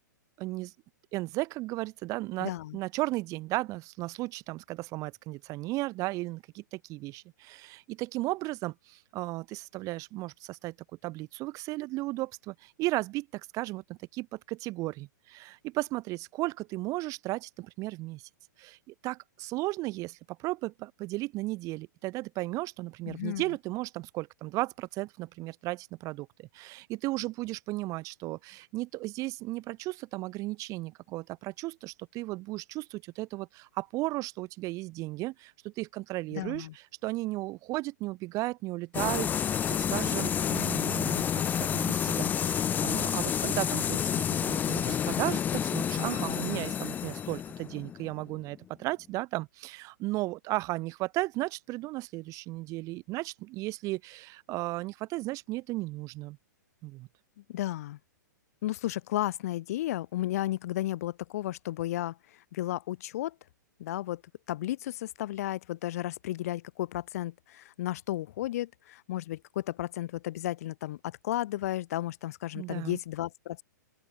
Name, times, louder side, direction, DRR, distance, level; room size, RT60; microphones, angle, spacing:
voice 1, 0.4-0.7 1.1-10.7 11.0-18.2 18.6-41.3 41.6-56.4 56.8-57.1 72.5-73.0, right 20 dB, 35° right, 7.8 m, -35 dB
voice 2, 2.4-2.8 23.1-23.4 36.3-36.7 57.5-58.0 58.6-62.2 62.5-63.3 63.8-64.2 64.5-73.6, left 14 dB, 50° left, 6.0 m, -33 dB
sound 1, 38.9-48.6, left 8 dB, 15° left, 0.7 m, -29 dB
open air
figure-of-eight pair, 110°, 10 cm